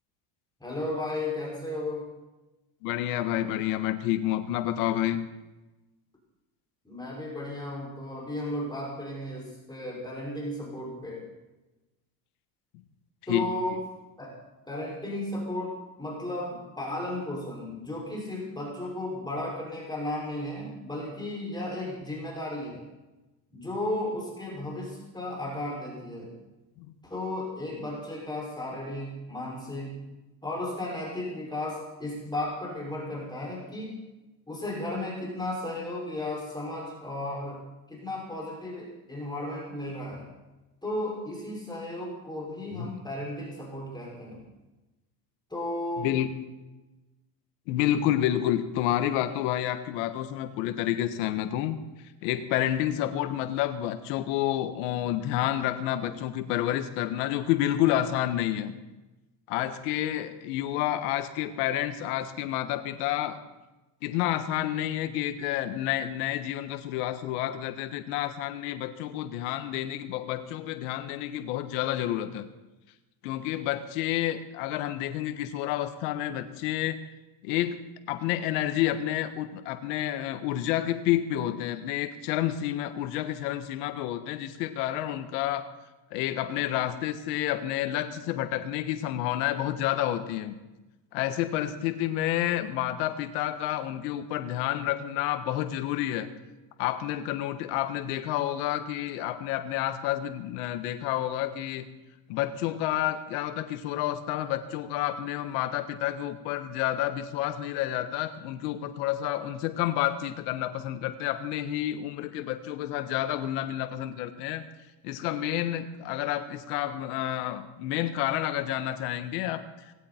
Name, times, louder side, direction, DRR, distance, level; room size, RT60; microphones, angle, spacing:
voice 1, 0.6-2.1 6.8-11.2 13.3-13.8 14.2-14.4 14.7-22.8 23.5-26.3 27.0-30.0 30.4-34.0 34.5-40.3 40.8-44.4 45.5-46.2 47.9-48.0, left 1 dB, 10° left, -3 dB, 6.0 m, -34 dB
voice 2, 2.8-5.2 13.3-13.5 26.8-26.9 42.7-42.9 46.0-46.3 47.7-51.8 52.2-58.7 59.5-63.4 64.0-72.5 73.2-77.1 77.4-77.8 78.1-85.7 86.1-90.5 91.1-96.3 96.8-101.9 102.3-114.6 115.0-119.9, left 12 dB, 85° left, 9 dB, 1.4 m, -29 dB
18.5 x 17.5 x 4.4 m, 1.1 s
supercardioid pair, 105°, 45 cm